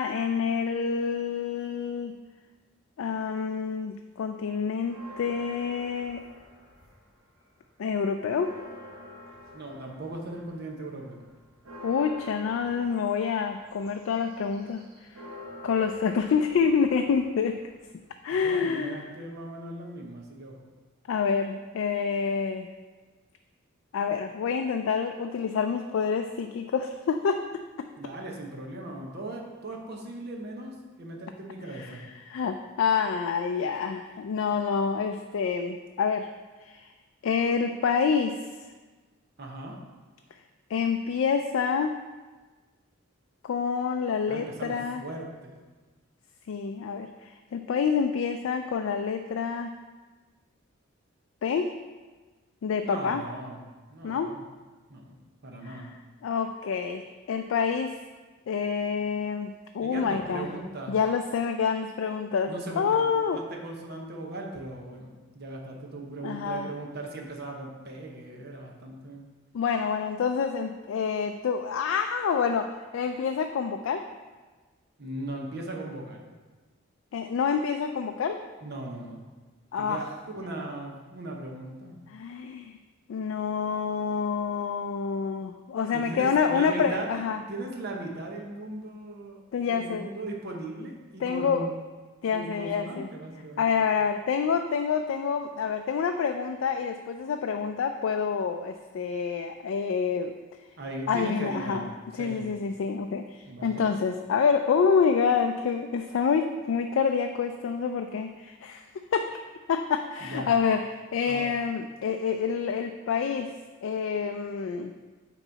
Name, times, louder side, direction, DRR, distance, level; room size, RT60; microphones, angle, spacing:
voice 1, 0.0-2.1 3.0-6.2 7.8-8.6 11.8-14.9 15.6-17.6 18.2-19.0 21.1-22.7 23.9-27.4 27.8-27.9 31.7-32.0 32.3-36.3 36.6-36.9 37.2-38.4 40.7-41.9 43.4-45.0 46.5-49.7 51.4-51.7 52.6-53.2 54.0-54.3 55.7-55.8 56.2-57.9 58.5-60.5 60.9-63.4 66.2-66.7 69.5-74.0 77.1-78.4 79.7-80.0 82.1-82.8 83.1-87.4 89.5-90.1 91.2-91.7 92.2-93.1 93.6-100.3 101.1-101.9 102.1-108.8 109.1-109.4 109.7-110.8 111.1-113.5 113.8-114.9, left 6 dB, 70° left, 5 dB, 0.3 m, -27 dB
sound 1, 4.9-7.2 7.6-18.1, left 1 dB, 90° right, 1.0 m, -47 dB
voice 2, 9.5-11.2 18.3-20.6 28.0-32.0 39.4-39.8 44.3-45.6 52.8-53.6 53.9-54.5 54.9-55.2 55.4-55.9 59.8-60.9 62.5-69.3 75.0-76.3 78.6-79.2 79.8-82.0 85.9-91.7 92.3-93.8 100.8-101.9 102.1-102.5 103.5-103.9 110.2-110.5 111.3-111.5, right 2 dB, 50° right, 0 dB, 0.9 m, -38 dB
9.1 x 3.1 x 3.9 m, 1.3 s
head